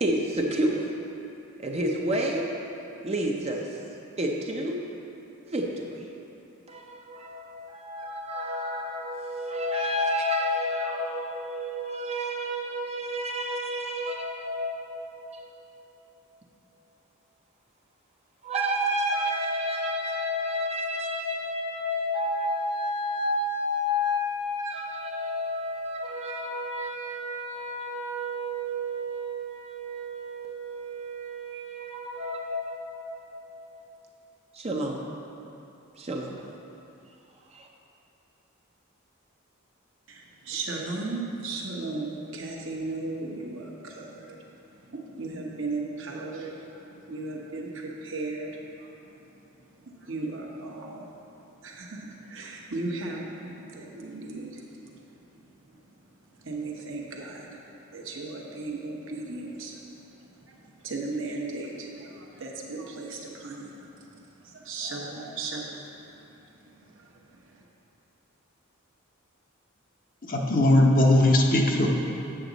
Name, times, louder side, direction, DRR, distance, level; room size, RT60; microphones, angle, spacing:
voice 1, 0.0-0.9 1.6-2.5 3.0-3.7 4.2-4.8 5.5-6.1 6.7-15.6 18.4-33.8 34.5-35.0 36.0-36.4 37.5-37.7, equal, 30° right, 0 dB, 0.6 m, -30 dB
voice 2, 40.1-44.4 44.9-46.5 47.1-48.5 50.0-51.0 51.6-54.6 56.4-57.5 57.9-59.7 60.8-63.9 64.6-65.9, right 3 dB, 60° right, -1 dB, 1.0 m, -35 dB
voice 3, 70.3-71.9, left 1 dB, 40° left, 0 dB, 0.7 m, -19 dB
7.9 x 7.1 x 4.0 m, 2.9 s
head